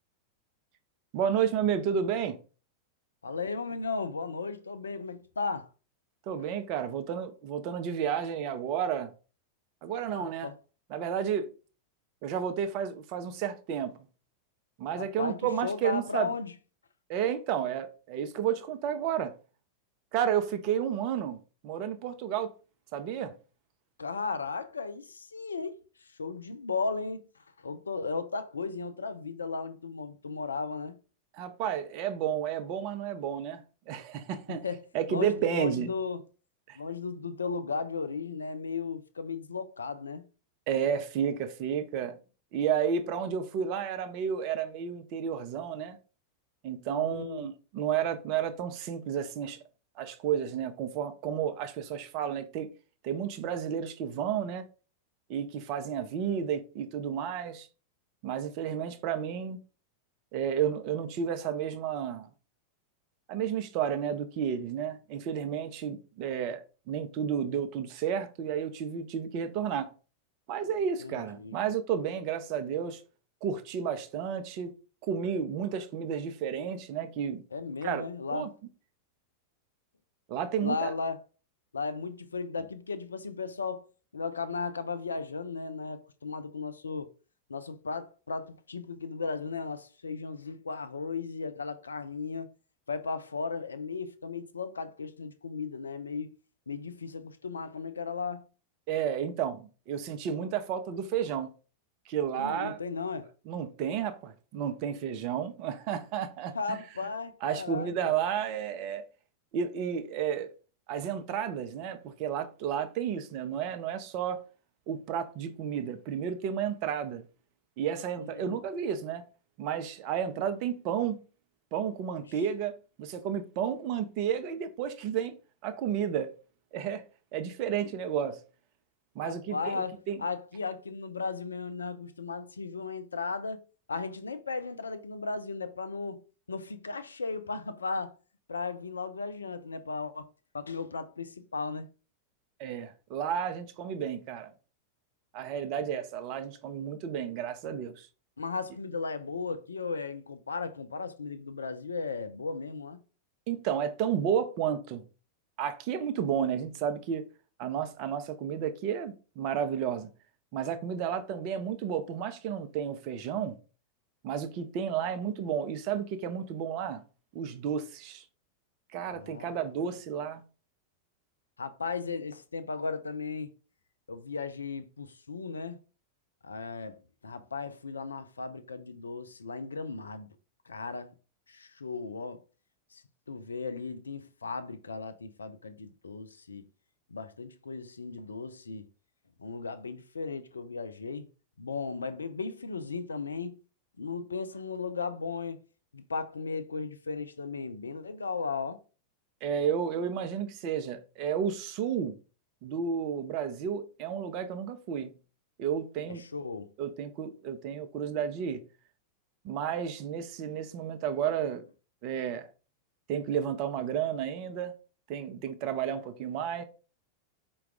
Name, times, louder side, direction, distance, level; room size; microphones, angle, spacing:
voice 1, 1.1-2.4 6.3-9.1 9.8-10.5 10.9-11.5 12.2-13.9 14.8-16.3 17.1-19.3 20.1-22.5 22.9-23.3 31.4-33.6 33.9-34.6 34.9-35.9 36.7-36.8 40.7-42.2 42.5-46.0 46.6-49.6 50.0-52.7 53.0-54.6 55.3-57.7 58.2-59.6 60.3-62.3 63.3-69.9 70.5-73.0 73.4-74.7 75.0-77.4 77.8-78.0 78.3-78.5 80.3-80.9 98.9-101.5 102.1-102.8 103.5-106.8 107.4-109.0 109.5-110.5 110.9-114.4 114.9-117.2 117.8-119.2 119.6-121.2 121.7-125.4 125.6-126.3 126.7-127.0 127.3-128.4 129.2-130.3 142.6-144.5 145.3-148.1 153.5-155.0 155.6-157.3 157.6-160.1 160.5-163.6 164.2-167.0 167.3-168.2 168.9-170.4 199.4-202.2 202.6-205.1 205.6-206.2 206.8-208.6 209.4-211.6 212.0-212.5 213.1-214.7 215.1-216.6, right 8 dB, 45° right, 0.5 m, -32 dB
voice 2, 3.2-5.7 10.1-10.5 14.9-16.5 24.0-25.8 26.2-27.2 27.6-31.0 34.5-34.8 35.1-36.2 36.8-40.3 46.9-47.5 71.0-71.5 77.5-78.5 80.6-81.2 81.7-83.9 84.1-87.1 87.5-92.5 92.9-96.3 96.7-98.5 102.4-103.3 106.5-107.9 118.4-118.6 129.2-138.1 138.5-141.9 145.9-146.0 148.4-153.0 169.1-169.5 171.6-173.5 174.1-175.8 176.4-180.3 180.7-181.1 181.5-182.4 182.9-183.0 183.3-186.7 187.1-188.9 189.4-191.3 191.6-193.6 194.0-195.6 195.9-198.8 206.2-206.7, left 4 dB, 75° left, 0.3 m, -36 dB
4.5 x 2.3 x 3.6 m
figure-of-eight pair, 90°, 0 cm